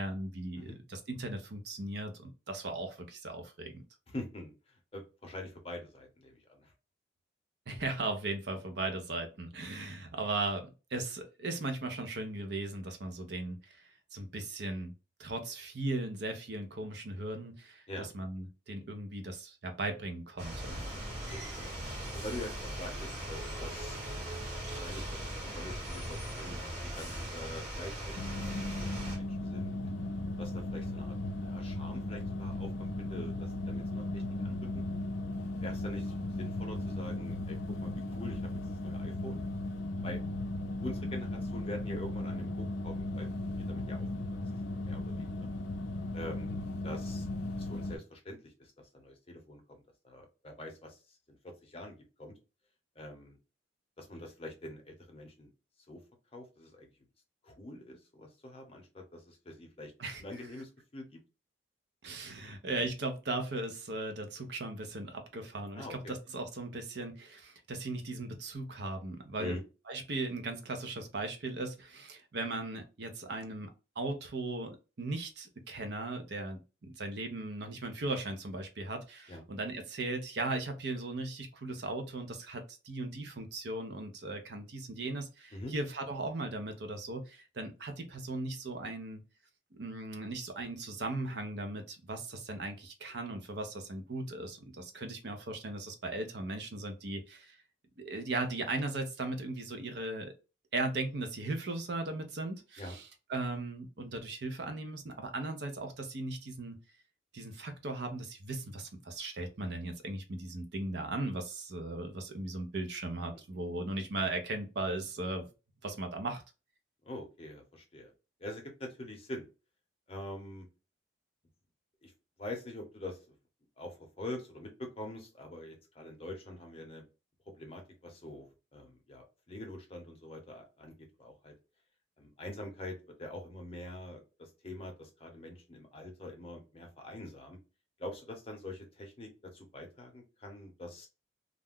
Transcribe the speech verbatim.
lernen, wie das Internet funktioniert und das war auch wirklich sehr aufregend. Äh, wahrscheinlich für beide Seiten, nehme ich an. Ja, auf jeden Fall für beide Seiten. Aber es ist manchmal schon schön gewesen, dass man so den so 'n bisschen trotz vielen sehr vielen komischen Hürden, Ja. dass man denen irgendwie das, ja, beibringen konnte. Okay. Und weil du jetzt auch sagtest, äh, dass wahrscheinlich das Internet für dich auch irgendwie ganz, äh, gleichwertig ist wie andere Menschen sind, was da vielleicht so 'ne Art, ja, Scham vielleicht sogar aufkommen könnte, dass die dann mit so 'ner Technik anrücken. Wär's da nicht sinnvoller zu sagen: „Ey, guck mal, wie cool, ich habe jetzt das neue iPhone?“ Weil unsere Generation werden ja irgendwann an den Punkt kommen, weil wir damit ja aufgewachsen sind, mehr oder weniger, ähm, dass es für uns selbstverständlich ist, dass da 'n neues Telefon kommt, dass da wer weiß, was es in vierzig Jahren gibt, kommt. Ähm, dass man das vielleicht den älteren Menschen so verkauft, dass es eigentlich übelst cool ist, so was zu haben, anstatt dass es für sie vielleicht 'n unangenehmes Gefühl gibt? Ja, ich glaube, dafür ist, äh, der Zug schon 'n bisschen abgefahren und ich Ah, glaube, das okay. ist auch so 'n bisschen, dass sie nicht diesen Bezug haben. Weil Mhm. Beispiel 'n ganz klassisches Beispiel ist, wenn man jetzt einem Auto-Nichtkenner, der sein Leben noch nicht mal 'n Führerschein zum Beispiel hat Ja. und dann erzählt: „Ja, ich habe hier so 'n richtig cooles Auto und das hat die und die Funktion und, äh, kann dies und jenes. Mhm. Hier, fahr doch auch mal damit“, oder so, dann hat die Person nicht so einen hm, nicht so einen Zusammenhang damit, was das denn eigentlich kann und für was das denn gut ist. Und das könnte ich mir auch vorstellen, dass das bei älteren Menschen sind, die äh, ja, die einerseits damit irgendwie so ihre eher denken, dass sie hilfloser damit sind, Ja. ähm, und dadurch Hilfe annehmen müssen, aber andererseits auch, dass sie nicht diesen diesen Faktor haben, dass sie wissen: „Was was stellt man denn jetzt eigentlich mit diesem Ding da an, was, äh was irgendwie so 'n Bildschirm hat, wo noch nicht mal erkennbar ist, äh, was man da macht?“ Oh, okay, ja, verstehe. Ja, es ergibt natürlich Sinn. Ähm ich weiß nicht, ob du das auch verfolgst oder mitbekommst, aber jetzt grade in Deutschland haben wir 'ne Problematik, was so, ähm, ja, Pflegenotstand und so weiter a angeht oder auch halt, ähm, Einsamkeit wird ja auch immer mehr das Thema, dass grade Menschen im Alter immer mehr vereinsamen. Glaubst du, dass dann solche Technik dazu beitragen kann, dass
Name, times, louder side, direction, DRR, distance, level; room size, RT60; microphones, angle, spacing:
voice 1, 0.0-3.8 7.7-14.9 15.2-20.8 60.0-60.2 62.0-69.6 69.9-73.7 74.0-89.2 89.8-97.6 98.0-100.3 100.7-106.8 107.3-115.5 115.8-116.4, right 2 dB, 55° right, 6 dB, 0.6 m, -38 dB
voice 2, 4.1-4.5 4.9-6.7 17.9-18.1 21.2-21.7 22.1-24.0 24.6-28.1 28.4-29.8 30.4-34.8 35.6-38.5 38.8-39.4 40.0-40.2 40.8-43.3 43.7-44.1 44.6-45.5 46.1-47.3 47.6-51.0 51.3-52.3 53.0-53.4 54.0-55.5 55.9-56.0 56.3-56.9 57.4-59.9 60.2-61.2 65.8-66.1 69.4-69.6 79.3-79.4 85.5-85.7 102.8-103.0 117.0-118.1 118.4-119.5 120.1-120.6 122.0-122.1 122.4-123.2 123.8-127.0 127.6-128.5 128.7-130.9 131.2-131.5 132.2-137.6 138.0-141.1, left 1 dB, 30° left, 2 dB, 0.7 m, -45 dB
sound 1, 20.4-29.2, equal, 35° right, 1.3 m, -39 dB
sound 2, 28.2-48.0, left 2 dB, 70° left, 0.4 m, -36 dB
2.4 x 2.2 x 3.5 m, 0.30 s
head